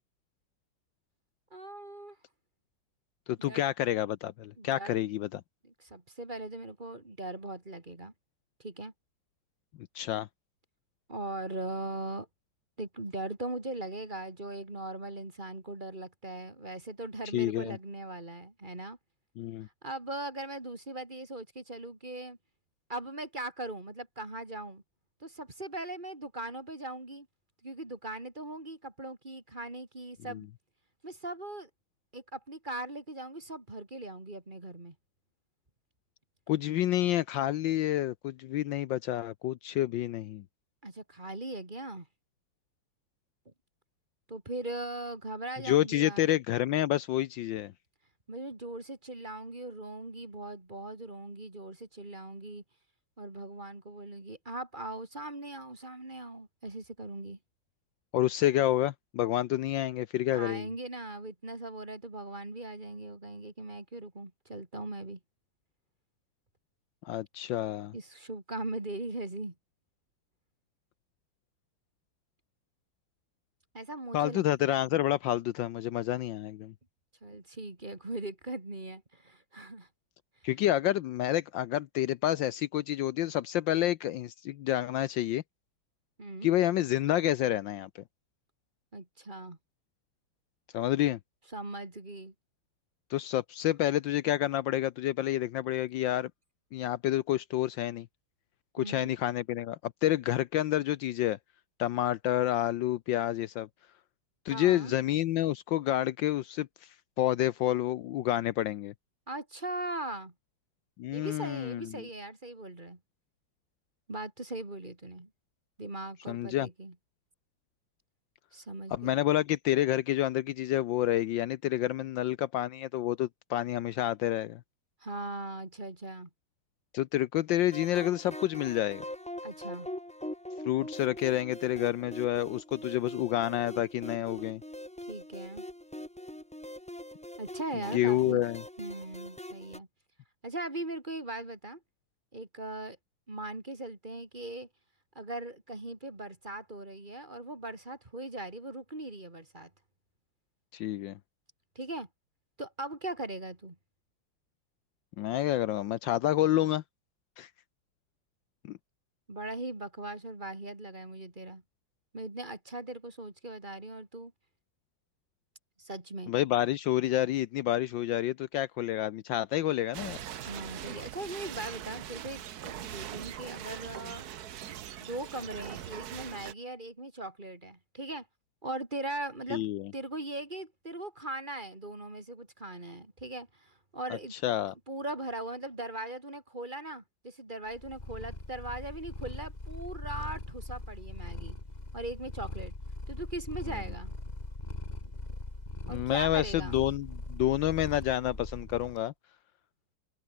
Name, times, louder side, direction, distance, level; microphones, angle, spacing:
voice 1, 1.5-2.2 3.4-3.6 4.6-5.0 5.6-8.1 8.6-8.9 11.1-12.3 12.8-19.0 19.8-22.4 22.9-24.8 25.2-27.3 27.6-30.5 31.0-31.7 32.1-34.9 40.8-42.1 44.3-46.4 48.3-52.6 53.2-57.4 60.3-65.2 67.9-69.5 73.7-74.4 77.2-79.9 86.2-86.5 88.9-89.6 91.5-92.3 98.8-99.1 104.5-104.9 109.3-110.3 111.1-113.0 114.1-115.3 115.8-116.9 118.5-119.2 125.0-126.3 129.4-129.9 135.1-135.6 137.4-138.4 138.8-139.9 140.4-141.8 142.3-143.0 143.3-144.7 145.1-149.7 151.7-152.1 152.6-153.8 159.3-161.6 162.1-164.3 165.8-166.3 170.4-174.3 175.0-178.3 178.6-179.7 179.9-184.3 184.9-191.6 191.9-192.7 193.1-194.1 195.9-196.8, right 2 dB, 25° right, 3.1 m, -39 dB
voice 2, 3.3-5.4 9.8-10.3 17.3-17.8 19.4-19.7 30.3-30.4 36.5-40.4 45.6-47.7 58.1-60.7 67.0-67.9 74.1-76.7 80.4-85.4 86.4-88.0 90.7-91.2 93.1-96.3 96.7-98.1 98.7-101.4 101.8-103.7 104.5-106.7 107.2-108.9 111.0-112.0 116.3-116.7 118.9-124.6 126.9-129.0 130.6-134.6 137.9-138.6 150.7-151.1 155.2-156.8 157.4-157.5 158.6-158.8 166.3-170.2 179.5-179.9 184.3-184.7 195.9-199.1, left 13 dB, 75° left, 1.3 m, -29 dB
sound 1, 127.7-139.8, left 1 dB, 5° left, 1.1 m, -43 dB
sound 2, 169.9-176.5, right 11 dB, 60° right, 1.2 m, -42 dB
Purr, 187.7-199.0, left 2 dB, 20° left, 3.4 m, -40 dB
omnidirectional pair, 2.2 m